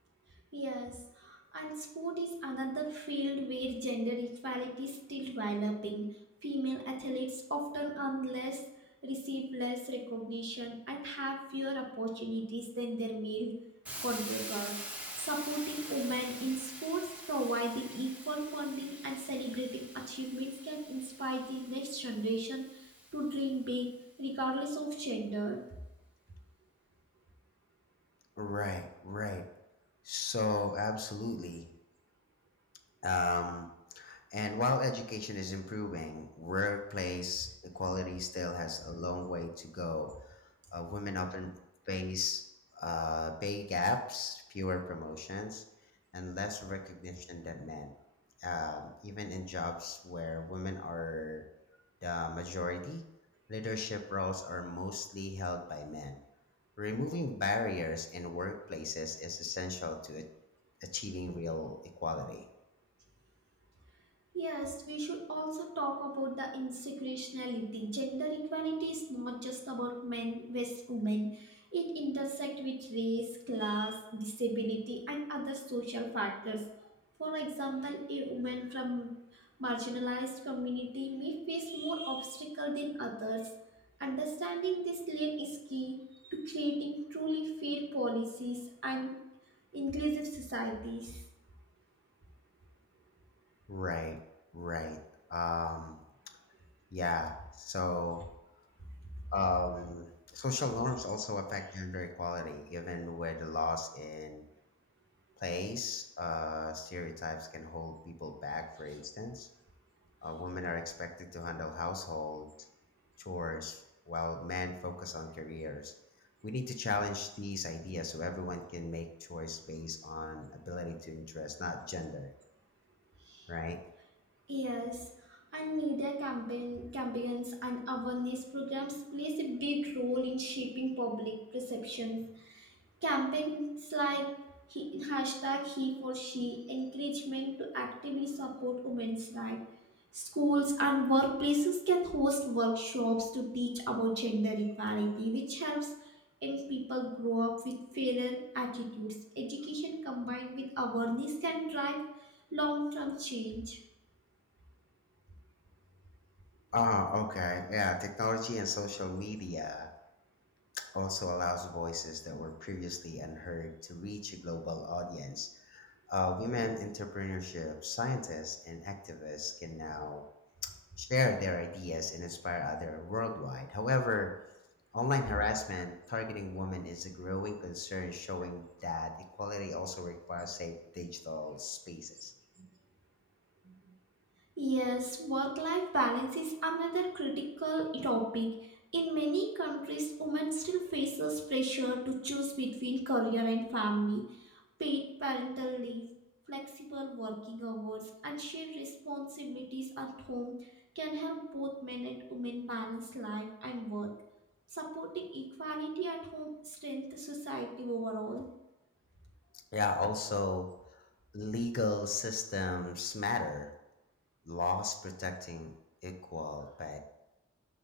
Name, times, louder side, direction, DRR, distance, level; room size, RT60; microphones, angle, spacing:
voice 1, 0.5-6.1 6.4-8.6 9.0-13.5 14.0-14.8 15.3-23.9 24.2-25.6 64.3-76.6 77.2-83.5 84.0-89.2 89.7-91.2 123.3-123.5 124.5-125.1 125.5-132.7 133.0-134.3 134.7-139.6 140.1-146.1 146.4-152.0 152.5-153.8 184.6-196.0 196.5-200.7 200.9-204.1 204.7-208.4, right 1 dB, 55° right, 1 dB, 1.3 m, -35 dB
Hiss, 13.9-23.7, right 1 dB, 5° right, 0.5 m, -46 dB
voice 2, 28.4-29.4 30.0-31.7 33.0-33.7 34.0-37.5 37.7-41.5 41.9-42.4 42.7-45.6 46.1-47.9 48.4-51.4 52.0-53.0 53.5-56.2 56.8-60.2 60.8-62.4 93.7-94.2 94.5-95.0 95.3-96.0 96.9-98.2 99.3-104.4 105.4-109.5 110.2-112.5 113.2-115.9 116.4-122.3 123.5-123.8 156.7-159.9 160.9-170.2 171.0-174.3 174.9-179.1 179.4-182.3 209.7-210.7 210.9-211.0 211.3-213.7 214.5-215.7 216.0-217.0, left 3 dB, 45° left, 6 dB, 0.6 m, -36 dB
6.3 x 3.9 x 5.3 m, 0.93 s
head